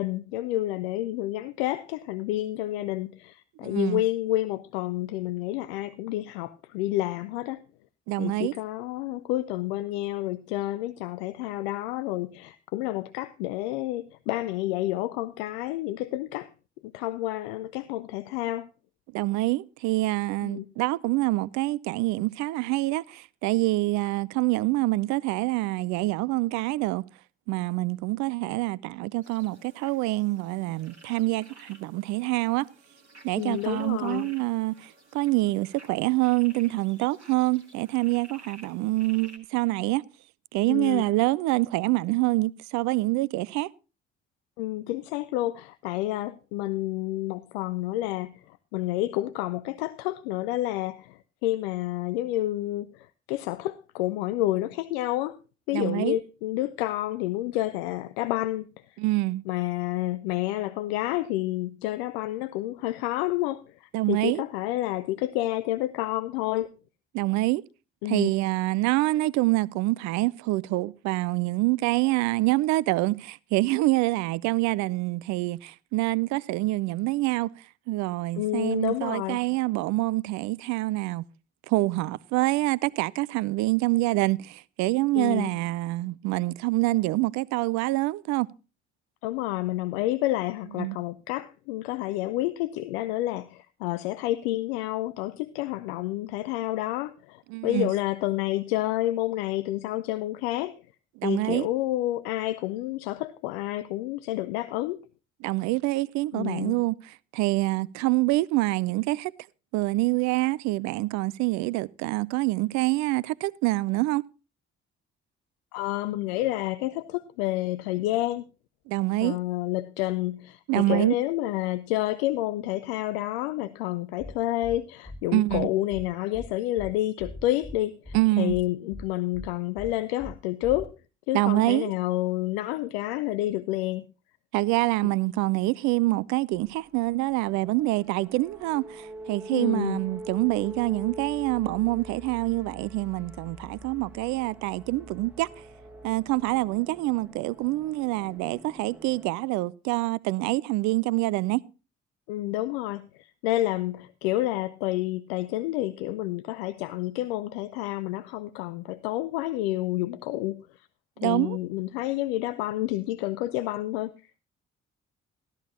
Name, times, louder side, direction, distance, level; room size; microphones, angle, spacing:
voice 1, 0.0-7.7 8.2-16.5 16.8-18.7 20.4-20.7 33.4-34.3 40.7-41.0 44.6-55.4 55.7-59.0 59.5-66.7 68.0-68.3 78.4-79.4 85.2-85.5 89.2-100.8 101.2-105.0 106.3-106.8 115.7-118.5 119.2-130.9 131.3-134.1 139.5-140.0 152.3-160.9 161.2-164.3, left 16 dB, 65° left, 0.5 m, -29 dB
voice 2, 3.6-4.0 8.1-8.5 19.1-27.0 27.5-32.7 33.2-40.0 40.5-43.7 55.7-56.2 59.0-59.4 63.9-64.4 67.1-67.6 68.1-77.5 77.9-81.3 81.7-88.5 90.8-91.0 97.5-97.9 101.2-101.7 105.4-109.3 109.7-114.2 118.9-119.4 120.7-121.1 125.3-125.7 128.1-128.5 131.3-131.9 134.5-145.5 146.0-151.6 161.2-161.6, right 20 dB, 55° right, 0.5 m, -26 dB
sound 1, 29.2-39.4, right 2 dB, 85° right, 1.3 m, -53 dB
sound 2, 124.2-124.3 124.6-124.8 125.0-125.2 125.5-125.6 125.9-126.0 126.3-126.5 126.8-126.9 127.2-127.8 128.0-128.2 128.5-128.6 128.9-129.0 129.3-129.5 129.8-129.9 130.2-130.3 130.6-130.8, left 1 dB, 15° left, 4.2 m, -40 dB
sound 3, 136.5-149.3, right 1 dB, 5° right, 1.7 m, -44 dB
14.0 x 13.0 x 2.8 m
figure-of-eight pair, 40°, 34 cm